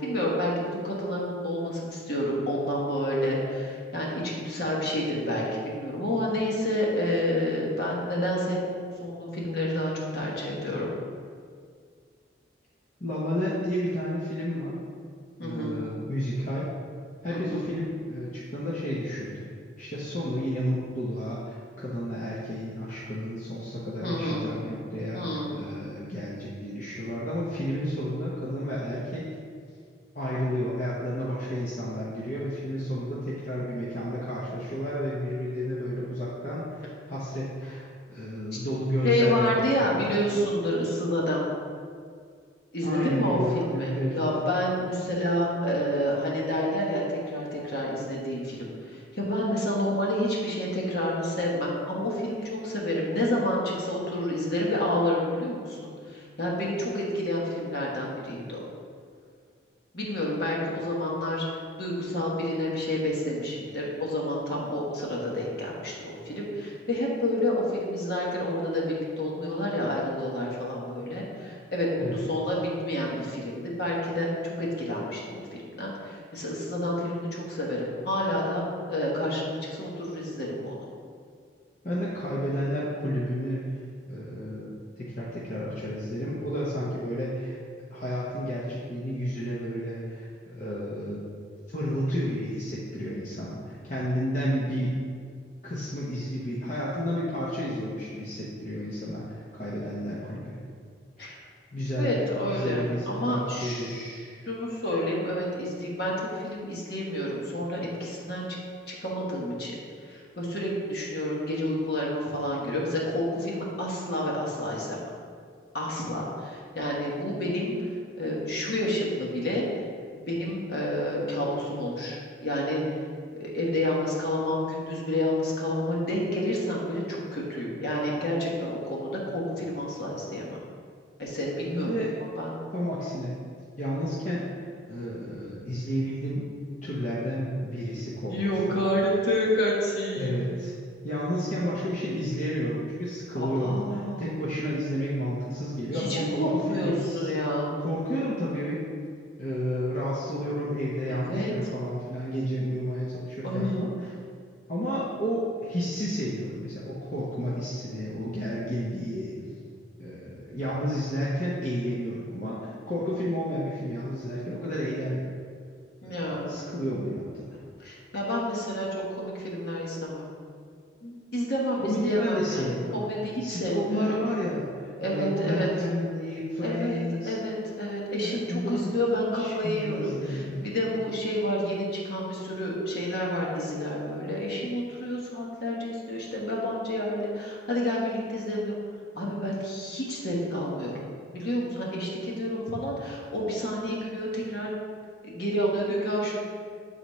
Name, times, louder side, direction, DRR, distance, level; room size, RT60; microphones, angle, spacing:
voice 1, 0.0-10.9 15.4-15.7 17.3-17.6 24.0-24.5 25.1-25.5 39.0-41.5 42.7-43.4 43.7-58.6 59.9-80.8 101.2-101.4 102.0-108.6 108.9-109.7 110.0-115.0 115.7-119.8 120.1-123.0 123.3-130.6 131.2-131.9 132.3-132.5 138.3-140.4 143.3-144.4 145.9-147.8 151.1-151.5 153.4-154.0 166.0-166.6 167.8-170.2 171.0-174.2 175.0-175.7 176.6-177.0 177.2-188.8 189.2-190.9 191.3-194.7 195.2-196.4, left 1 dB, 60° left, -3 dB, 1.3 m, -29 dB
voice 2, 13.0-14.7 15.4-16.7 17.2-19.5 19.8-29.2 30.1-40.1 42.8-44.3 72.0-72.3 81.8-83.8 84.1-87.6 87.9-91.2 91.7-94.9 95.6-100.6 101.7-104.0 131.7-132.1 132.7-133.3 133.8-134.4 134.9-136.5 136.8-138.4 140.1-140.7 141.0-147.3 147.8-148.8 149.4-153.9 154.7-159.4 160.0-165.3 166.0-167.6 171.8-173.0 173.4-177.4 178.2-178.9 179.3-180.7, equal, 40° left, -7 dB, 0.8 m, -31 dB
8.4 x 4.1 x 3.1 m, 2.1 s
head